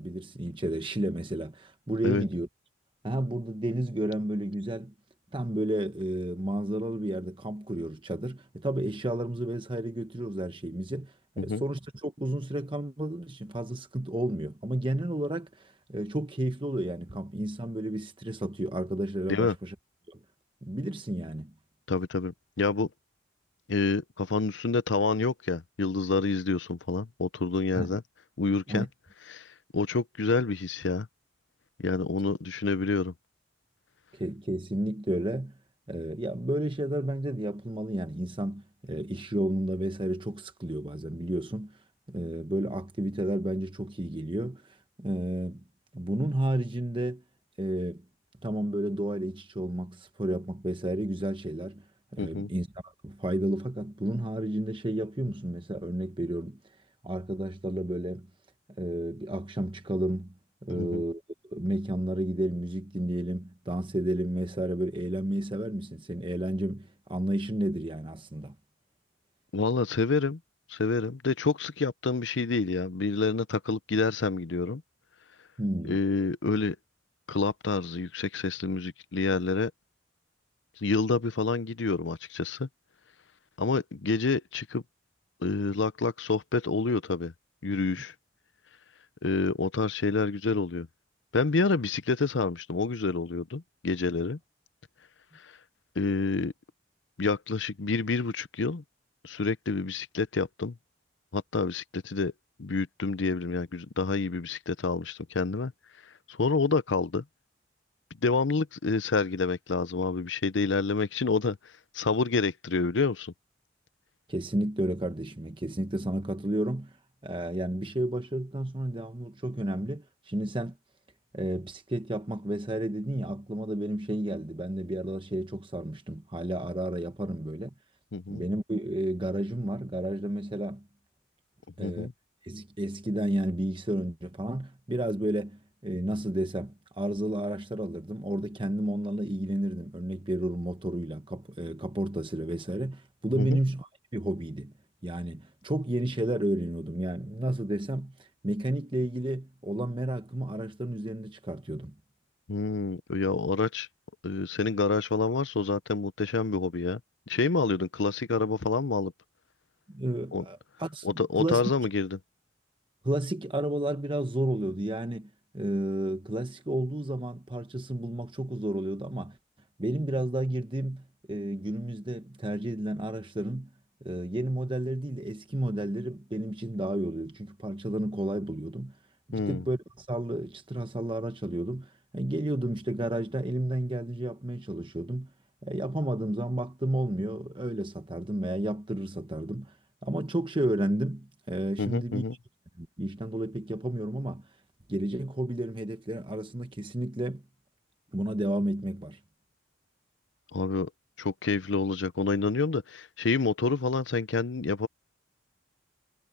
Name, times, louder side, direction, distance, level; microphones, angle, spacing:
voice 1, 0.0-2.5 3.0-4.9 5.3-19.7 20.1-20.2 20.6-21.5 27.7-28.0 28.7-28.9 34.1-35.6 35.9-41.8 42.1-45.6 45.9-47.2 47.6-48.0 48.4-51.8 52.1-56.6 57.0-58.3 58.8-60.3 60.6-61.2 61.5-68.5 75.6-76.0 114.3-116.9 117.2-120.8 121.3-127.7 128.3-130.8 131.8-132.1 132.4-144.7 145.0-151.9 159.9-161.6 163.0-169.4 169.8-173.7 174.0-178.9 179.3-185.3 185.6-189.7 190.0-192.2 192.8-194.4 194.9-197.4 198.1-199.2, right 1 dB, 25° right, 1.1 m, -32 dB
voice 2, 21.9-22.9 23.7-28.0 28.4-28.9 29.3-29.5 29.7-31.1 31.8-33.1 52.2-52.5 60.7-61.0 69.5-70.4 70.7-74.8 75.8-76.8 77.3-79.7 80.8-82.7 83.6-84.8 85.4-87.3 87.6-88.1 89.2-90.9 91.3-94.4 96.0-96.5 97.2-98.8 99.2-100.7 101.3-102.3 102.6-105.7 106.3-107.2 108.2-111.6 111.9-113.3 128.1-128.4 131.8-132.1 143.3-143.6 152.5-153.9 154.2-157.0 157.3-159.1 160.3-160.4 161.0-162.2 179.3-179.6 191.8-192.3 200.5-200.9 201.2-204.9, left 4 dB, 80° left, 0.7 m, -28 dB
head